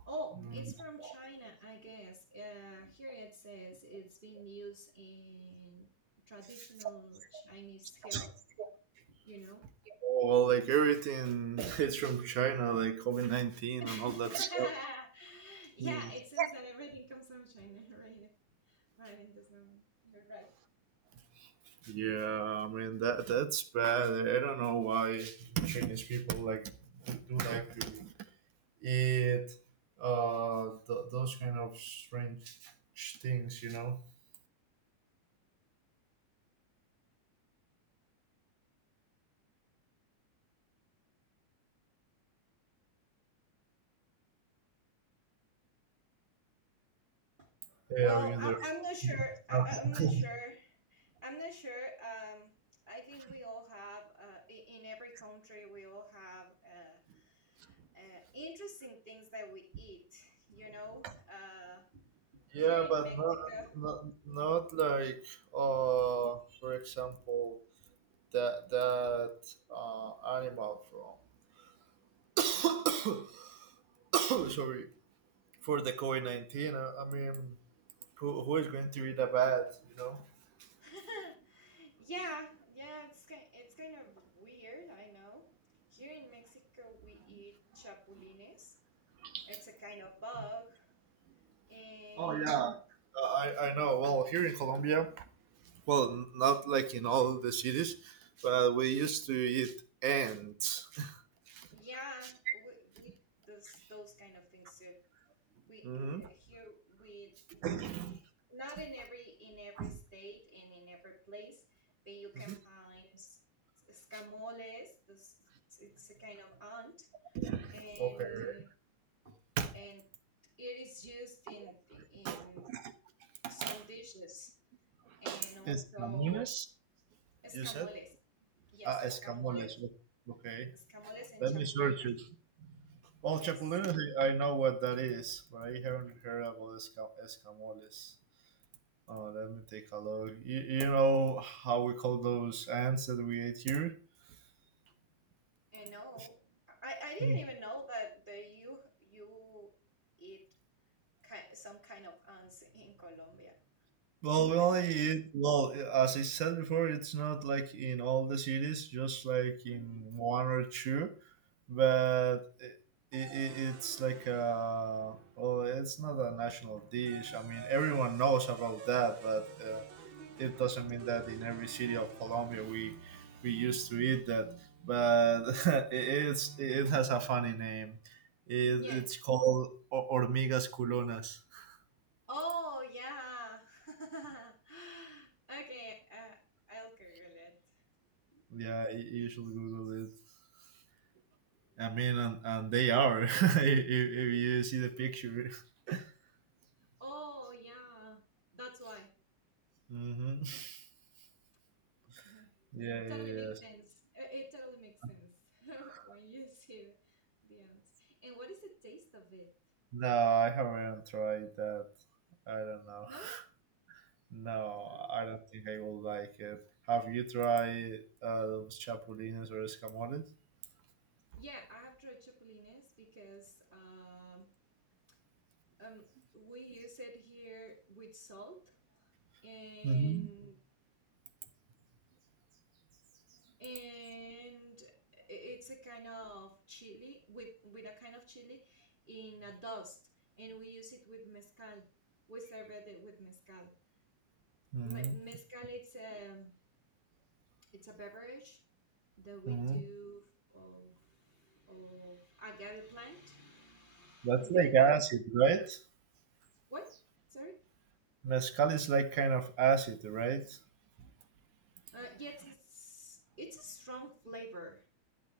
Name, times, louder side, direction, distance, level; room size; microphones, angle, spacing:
voice 1, 0.0-5.9 6.3-8.3 9.2-9.6 13.8-18.3 18.7-20.5 47.4-52.5 52.9-62.0 62.3-63.7 69.1-69.2 80.8-85.4 85.9-88.7 89.5-90.9 91.7-92.7 101.7-103.2 103.4-105.0 105.7-108.2 108.5-111.6 112.1-113.4 113.9-115.3 115.8-117.4 117.7-118.7 119.2-119.4 119.7-120.0 120.6-122.7 123.5-124.5 125.2-126.5 127.4-128.1 128.7-129.7 130.7-132.1 133.4-133.6 136.0-136.2 145.0-145.1 145.7-149.7 150.2-150.5 151.2-153.6 154.6-155.0 159.7-160.1 170.1-170.5 178.8-179.1 182.3-186.4 186.7-187.6 188.3-188.4 197.0-198.2 198.5-199.1 202.2-202.5 202.8-209.5 213.1-213.3 214.7-215.1 221.3-224.5 225.8-226.1 226.3-228.6 229.4-230.6 233.6-240.0 240.4-241.8 242.3-243.7 244.8-246.5 247.7-248.6 249.2-250.2 250.5-255.0 256.7-256.9 257.3-257.6 261.9-264.9, right 1 dB, 15° right, 2.4 m, -47 dB
voice 2, 10.0-14.7 15.8-16.0 16.4-16.5 21.4-21.5 21.8-26.7 27.0-28.1 28.8-29.6 30.0-32.7 33.0-34.0 47.9-48.6 49.0-49.1 49.5-50.2 62.5-67.6 68.3-69.4 69.7-71.2 72.4-73.7 74.1-74.9 75.6-77.6 78.2-80.2 89.2-89.5 92.2-92.8 93.1-95.2 95.9-99.8 100.0-101.2 101.5-101.7 105.8-106.3 107.6-108.2 109.8-109.9 112.5-112.6 117.4-118.6 119.6-119.7 121.5-121.6 122.2-122.9 123.4-123.8 125.3-126.6 127.5-127.9 128.9-129.9 130.3-130.7 131.4-132.3 132.6-132.8 133.2-138.1 139.1-144.0 146.2-146.3 147.2-147.4 154.2-161.1 161.7-162.8 163.1-169.9 170.4-178.2 178.5-181.8 188.5-190.1 191.8-196.1 199.9-200.9 202.1-202.2 202.7-203.5 205.0-205.1 205.9-206.0 209.9-211.9 212.5-213.4 213.9-214.0 214.3-216.6 216.9-220.3 229.8-230.3 244.7-245.2 249.5-249.8 254.2-255.8 258.2-260.6, right 7 dB, 80° right, 2.8 m, -33 dB
sound 1, 163.1-165.7 166.8-177.9, right 7 dB, 55° right, 1.5 m, -51 dB
14.0 x 11.5 x 4.6 m
omnidirectional pair, 3.4 m